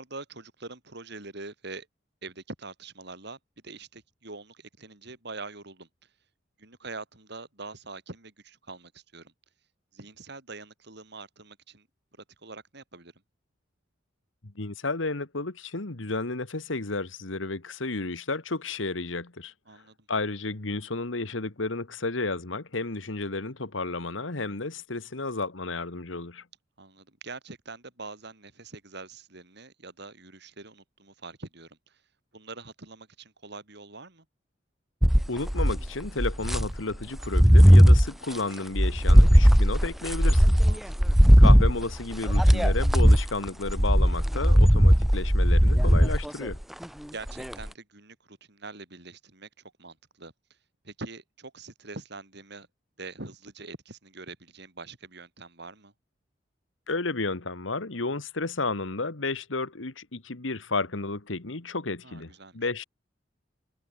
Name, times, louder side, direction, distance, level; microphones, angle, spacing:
voice 1, 0.0-1.9 2.2-3.4 3.6-5.9 6.6-9.3 9.9-11.9 12.4-13.1 19.7-19.9 26.8-32.0 32.3-34.2 38.3-38.6 40.6-40.8 47.1-49.5 49.8-50.3 50.8-52.7 53.0-55.9 62.0-62.7, right 3 dB, 60° right, 4.6 m, -44 dB
voice 2, 14.4-19.5 20.1-26.4 35.3-40.6 41.4-46.6 56.9-62.8, left 3 dB, 90° left, 1.7 m, -32 dB
Bats outside Pak Chong Thailand, 35.0-36.8 37.2-38.1 38.8-46.8 47.3-47.7, equal, ahead, 0.3 m, -18 dB
head